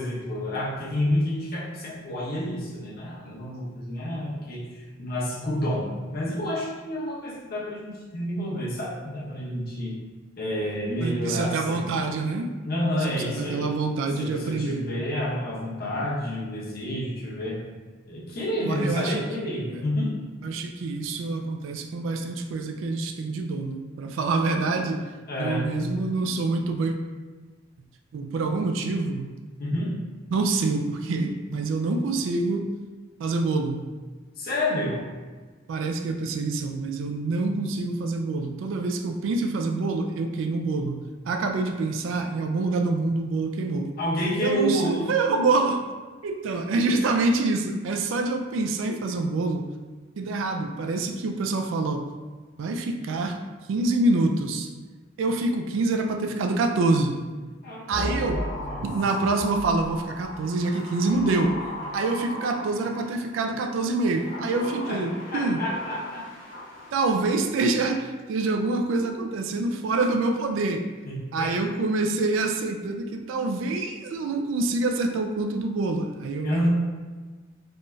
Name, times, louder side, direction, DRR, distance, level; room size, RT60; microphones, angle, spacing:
voice 1, 0.0-10.0 10.4-11.8 12.6-13.7 14.1-17.6 18.1-20.1 25.3-25.6 29.6-29.9 34.4-35.0 44.0-45.1 57.6-58.9 64.9-65.0 65.3-66.3 71.0-71.6 76.4-76.7, left 1 dB, 50° left, -5 dB, 0.8 m, -29 dB
voice 2, 11.0-12.5 12.9-14.9 18.6-19.2 19.7-19.8 20.4-25.0 25.4-27.0 28.1-29.3 30.3-32.7 33.2-33.9 35.7-43.9 44.4-45.9 46.2-49.6 50.2-52.1 52.6-53.4 53.7-54.7 55.2-57.3 57.9-58.4 58.8-61.6 61.9-65.6 66.9-70.9 71.3-76.7, right 3 dB, 75° right, 4 dB, 0.3 m, -26 dB
sound 1, 57.9-63.4 64.0-67.2 67.5-67.6, left 1 dB, 75° left, 1.2 m, -36 dB
3.4 x 2.6 x 2.2 m, 1.3 s
head